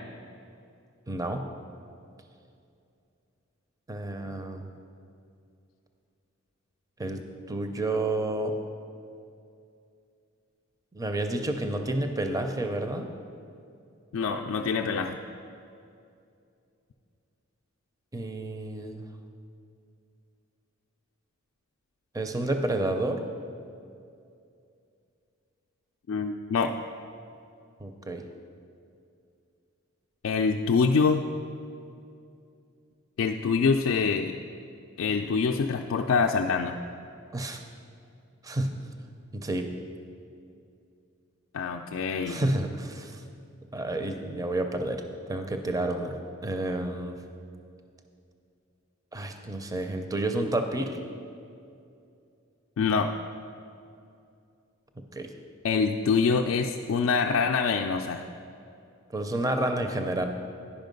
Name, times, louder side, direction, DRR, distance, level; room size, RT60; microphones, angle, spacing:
voice 1, 1.1-1.5 3.9-4.7 7.0-7.2 7.5-8.5 10.9-13.1 18.1-19.1 22.1-23.2 27.8-28.2 37.3-37.6 38.4-38.7 39.3-39.7 42.3-43.2 43.7-45.0 45.3-47.2 49.1-51.0 55.0-55.3 59.1-60.3, right 1 dB, 15° right, 6 dB, 0.5 m, -30 dB
voice 2, 14.1-15.2 26.1-26.7 30.2-31.3 33.2-34.3 35.0-36.8 41.5-42.4 52.8-53.1 55.6-58.2, left 5 dB, 85° left, 3 dB, 0.3 m, -25 dB
10.0 x 5.6 x 5.2 m, 2.5 s
head